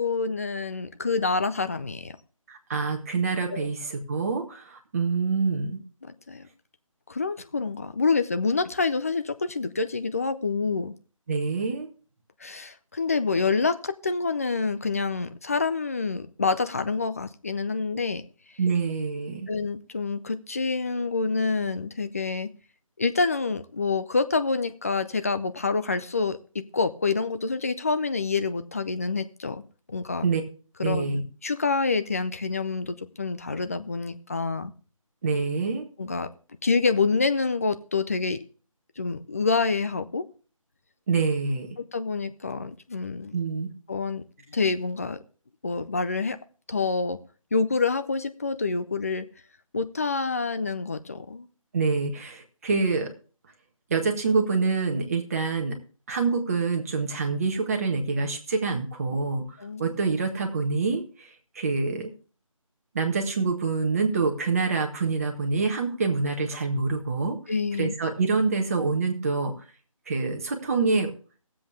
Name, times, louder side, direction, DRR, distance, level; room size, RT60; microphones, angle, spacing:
voice 1, 0.0-2.1 3.5-3.7 6.3-6.5 7.1-10.9 12.4-18.2 19.5-22.5 23.0-26.4 26.7-29.6 29.9-30.3 30.8-34.7 36.0-36.3 36.6-38.4 39.0-40.3 41.9-43.3 43.9-44.2 44.5-45.2 45.6-46.4 46.7-47.2 47.5-49.2 49.7-51.5 59.6-60.0 67.5-67.9, left 4 dB, 25° left, 11 dB, 0.5 m, -27 dB
voice 2, 2.5-5.8 11.3-11.9 18.6-19.5 30.2-30.4 30.8-31.2 35.2-35.8 41.1-41.7 43.3-43.7 51.7-53.1 53.9-55.8 56.1-59.4 59.8-61.3 61.5-62.1 62.9-67.4 67.8-69.5 70.1-71.1, right 4 dB, 25° right, 3 dB, 1.5 m, -26 dB
18.0 x 7.8 x 3.4 m, 0.39 s
figure-of-eight pair, 155°, 18 cm